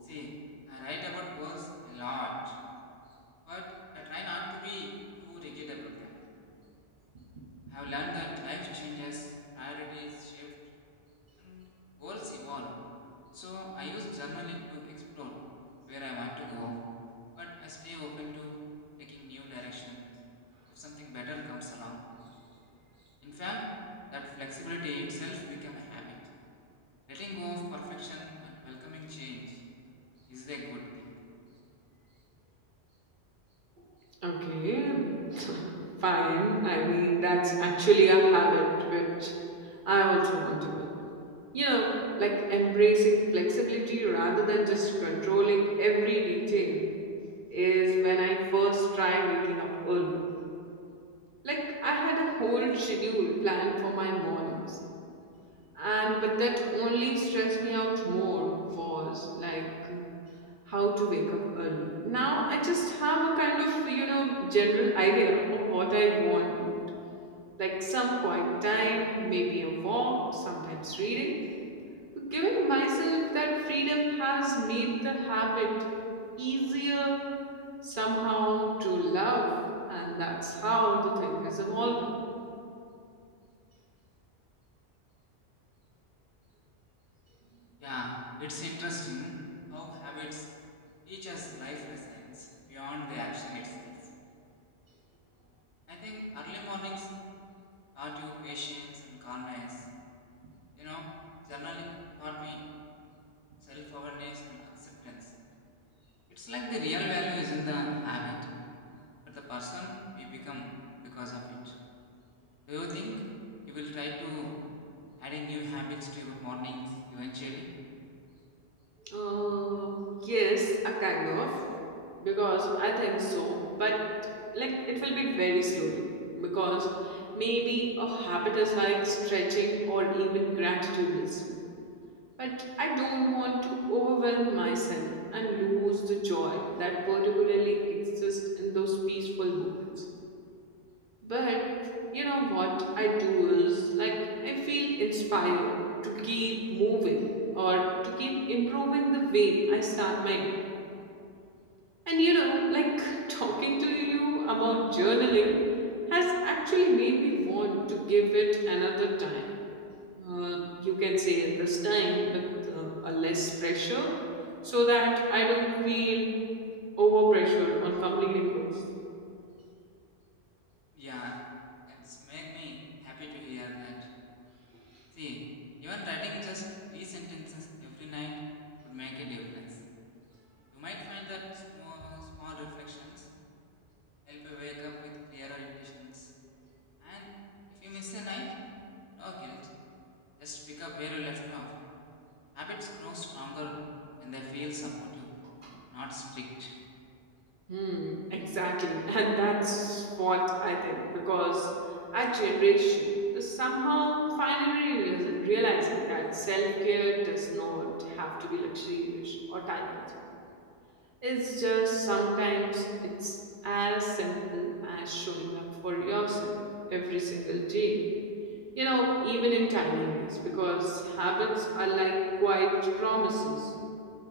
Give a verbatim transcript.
See, I write about goals a lot, but I try not to be too rigid about them. I have learned that life changes, priorities shift, and goals evolve. So I use journaling to explore where I want to go, but I stay open to taking new directions if something better comes along. In fact, that flexibility itself became a habit. Letting go of perfection and welcoming change is a good thing. Okay, fine. I mean, that's actually a habit which I also want to build. You know, like embracing flexibility rather than just controlling every detail is when I first tried waking up early. Like, I had a whole schedule planned for my mornings, and but that only stressed me out more was like how to wake up early. Now I just have a kind of, you know, general idea of what I want. Like some quiet time, maybe a walk, sometimes reading. Giving myself that freedom has made the habit easier somehow to love, and that's how the thing is evolving. Yeah, it's interesting how habits teach us life lessons beyond the action itself. I think early mornings taught you patience and calmness. You know, journaling taught me self awareness and acceptance. It's like the real value is in the habit, but the person we become because of it. Do you think you will try to add in new habits to your mornings eventually? Uh, yes, a kind of, because I think so, but like it will be very slowly because maybe a habit is like stretching or even gratitude listening. But I don't want to overwhelm myself and lose the joy that particularly exists in those peaceful moments. But you know what I do is like I feel inspired to keep moving or to keep improving the way I start my day. And you know, like talking to you about journaling has actually made me want to give it another time. Uh, you can say this time with uh, a less pressure so that I don't feel overpressured on completing those. Yeah, that's make me happy to hear that. See, even writing just three sentences every night would make a difference. You might find that small, small reflections help you wake up with clearer intentions. And if you miss a night, no guilt. Just pick up where you left off. Habits grow stronger when they feel supportive, not strict. Hmm, exactly. And that's what I think because our generation is somehow finally real- realizing that self care does not have to be luxurious or time consuming. It's just sometimes it's as simple as showing up for yourself every single day. You know, even in tiny ways, because habits are like quiet promises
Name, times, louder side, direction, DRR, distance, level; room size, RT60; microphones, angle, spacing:
voice 1, 0.0-0.3 0.7-2.6 3.5-6.1 7.7-10.5 11.4-11.7 12.0-12.7 13.3-15.4 15.9-16.8 17.4-18.6 19.0-20.1 20.7-22.0 23.2-23.6 24.1-26.2 27.1-29.6 30.3-31.2 87.8-89.4 89.7-90.5 91.1-94.0 95.9-97.1 97.9-99.9 100.8-101.1 101.4-102.6 103.6-105.3 106.3-108.5 109.2-110.7 111.0-111.8 112.7-113.2 113.7-114.5 115.2-117.7 170.9-171.4 171.9-174.1 175.1-175.4 175.8-178.4 178.8-179.8 180.7-183.3 184.3-186.3 187.0-187.3 187.7-188.5 189.2-189.7 190.4-191.7 192.5-193.8 194.2-195.3 195.9-196.8, left 2 dB, 65° left, 0 dB, 1.3 m, -40 dB
voice 2, 34.2-39.3 39.6-40.9 41.5-46.8 47.5-50.2 51.4-54.8 55.7-60.1 60.7-66.8 67.6-71.4 72.2-75.8 76.4-77.3 77.8-79.6 79.9-82.1 119.0-119.9 120.2-121.6 122.2-124.1 124.5-131.6 132.4-140.0 141.2-141.7 142.1-147.3 147.5-150.5 152.1-155.6 156.1-159.5 160.2-164.2 164.6-166.3 167.0-168.8 195.4-195.8 197.7-201.7 202.1-210.3 211.2-213.4 213.6-216.6 216.9-218.1 218.8-223.7, right 2 dB, 45° right, -1 dB, 1.0 m, -28 dB
12.0 x 5.0 x 3.8 m, 2.6 s
omnidirectional pair, 1.3 m